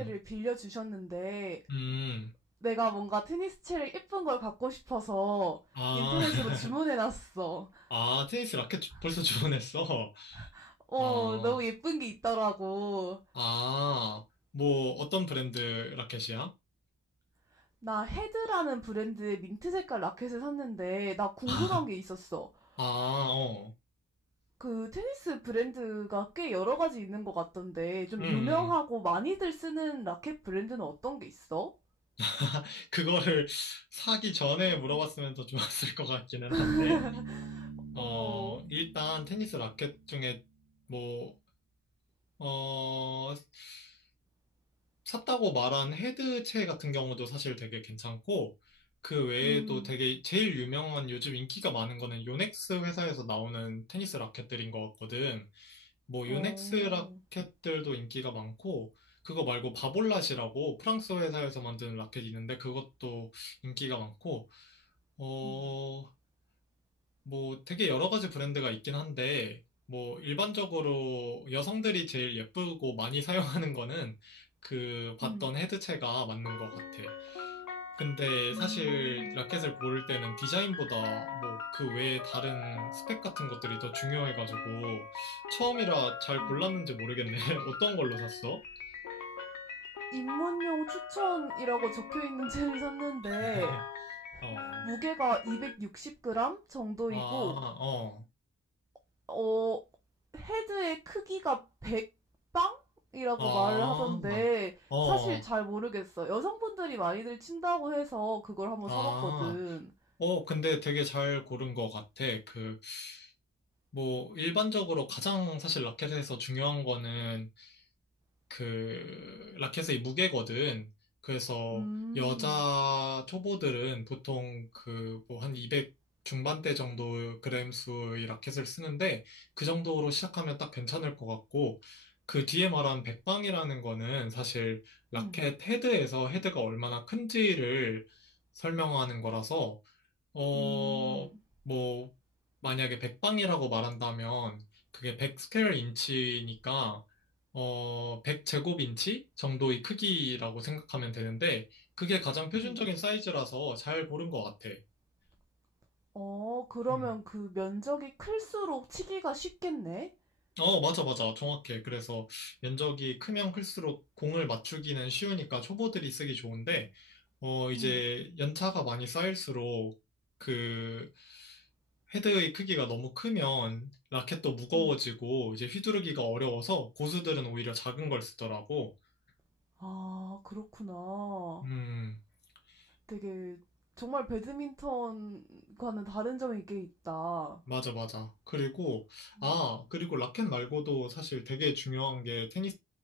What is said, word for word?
를 빌려주셨는데 음. 내가 뭔가 테니스 채를 예쁜 걸 갖고 싶어서 아, 인터넷으로 주문해놨어. 아, 테니스 라켓 주- 벌써 주문했어? 어, 어, 너무 예쁜 게 있더라고. 아, 뭐, 어떤 브랜드 라켓이야? 나 헤드라는 브랜드의 민트 색깔 라켓을 샀는데 나 궁금한 게 있었어. 아, 어, 그 테니스 브랜드가 꽤 여러 가지 있는 것 같던데 좀 음, 유명하고 많이들 쓰는 라켓 브랜드는 어떤 게 있어? 그거를 사기 전에 물어봤으면 더 좋았을 것 같기는 한데, 어, 어, 일단 테니스 라켓 중에 뭐, 어, 샀다고 말한 헤드체 같은 경우도 사실 되게 괜찮고, 그 외에도 음, 되게 제일 유명한 요즘 인기가 많은 거는 요넥스 회사에서 나오는 테니스 라켓들인 것 같거든. 뭐 요넥스 어, 라켓들도 인기가 많고, 그거 말고 바볼랏이라고 프랑스 회사에서 만드는 라켓이 있는데 그것도 인기가 많고, 음, 어, 뭐 되게 여러 가지 브랜드가 있긴 한데, 뭐 일반적으로 여성들이 제일 예쁘고 많이 사용하는 거는 그 봤던 음, 헤드체가 맞는 것 같아. 근데 사실 음, 라켓을 고를 때는 디자인보다 뭐 그 외에 다른 스펙 같은 것들이 더 중요해가지고 처음이라 잘 음. 골랐는지 모르겠네. 어떤 걸로 샀어? 입문용 추천이라고 적혀 있는 채를 샀는데 어, 무게가 이백육십 그램 아, 정도이고 어, 어, 헤드의 크기가 백 방이라고 말을 아, 하던데 사실 어, 잘 모르겠어. 여성분들이 많이들 친다고 해서 그걸 한번 아, 사봤거든. 어, 근데 되게 잘 고른 것 같아. 그, 뭐, 일반적으로 가장 사실 라켓에서 중요한 거는 그 라켓의 무게거든. 그래서 음, 여자 초보들은 보통 그 뭐 한 이백 중반대 정도 그램 수의 라켓을 쓰는데 그 정도로 시작하면 딱 괜찮을 것 같고 그 뒤에 말한 백방이라는 거는 사실 음, 라켓 헤드에서 헤드가 얼마나 큰지를 설명하는 거라서 어, 음, 뭐 만약에 백방이라고 말한다면 그게 백 스퀘어 인치니까 어, 백 제곱인치 정도의 크기라고 생각하면 되는데, 그게 가장 음. 표준적인 사이즈라서 잘 고른 것 같아. 어, 음. 그러면 그 면적이 클수록 치기가 쉽겠네? 어, 맞아, 맞아. 정확해. 그래서 면적이 크면 클수록 공을 맞추기는 쉬우니까 초보들이 쓰기 좋은데, 어, 음, 이제 연차가 많이 쌓일수록 그 헤드의 크기가 너무 크면 라켓도 음. 무거워지고 이제 휘두르기가 어려워서 고수들은 오히려 작은 걸 쓰더라고. 아, 그렇구나. 음. 되게 정말 배드민턴과는 다른 점이 꽤 있다. 맞아, 맞아. 그리고, 아, 그리고 라켓 말고도 사실 되게 중요한 게 테니스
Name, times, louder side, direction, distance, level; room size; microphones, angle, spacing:
voice 1, 0.0-1.6 2.6-5.6 5.9-7.9 10.4-13.2 17.8-22.8 24.6-31.7 34.7-34.8 36.5-37.7 38.0-38.6 49.4-49.9 56.3-57.2 65.4-65.7 75.2-75.5 78.5-79.4 86.4-86.6 90.1-93.8 94.3-97.6 99.3-99.8 100.3-102.1 102.5-102.8 103.1-109.9 121.7-122.6 135.1-135.4 140.5-141.3 152.5-152.7 156.1-160.1 167.7-168.0 174.7-174.9 179.8-181.7 183.1-183.6 184.0-187.6 189.4-189.5, right 2 dB, 10° right, 0.4 m, -35 dB
voice 2, 1.7-2.3 5.8-6.7 7.9-10.5 11.0-11.6 13.3-14.2 14.5-16.5 21.5-21.8 22.8-23.7 28.2-28.7 32.2-37.0 37.9-40.4 40.9-41.3 42.4-43.9 45.1-48.5 49.0-57.1 57.3-58.9 59.2-64.8 65.2-66.1 67.3-69.6 69.9-77.6 78.0-88.6 93.3-93.8 94.4-94.8 97.1-98.2 103.4-104.4 104.9-105.4 108.9-109.5 110.2-113.3 113.9-117.8 118.5-120.9 121.2-121.8 122.1-125.9 126.3-138.3 138.6-139.8 140.3-141.3 141.7-142.1 142.6-144.6 144.9-147.0 147.5-154.8 156.9-157.0 160.6-169.9 170.4-171.6 172.1-178.9 181.6-182.2 187.7-192.7, left 3 dB, 35° left, 0.9 m, -34 dB
Bass guitar, 36.6-40.3, right 5 dB, 70° right, 1.1 m, -43 dB
sound 1, 76.4-95.7, left 7 dB, 75° left, 0.8 m, -41 dB
4.5 x 3.0 x 2.9 m
wide cardioid pair, 170°, 31 cm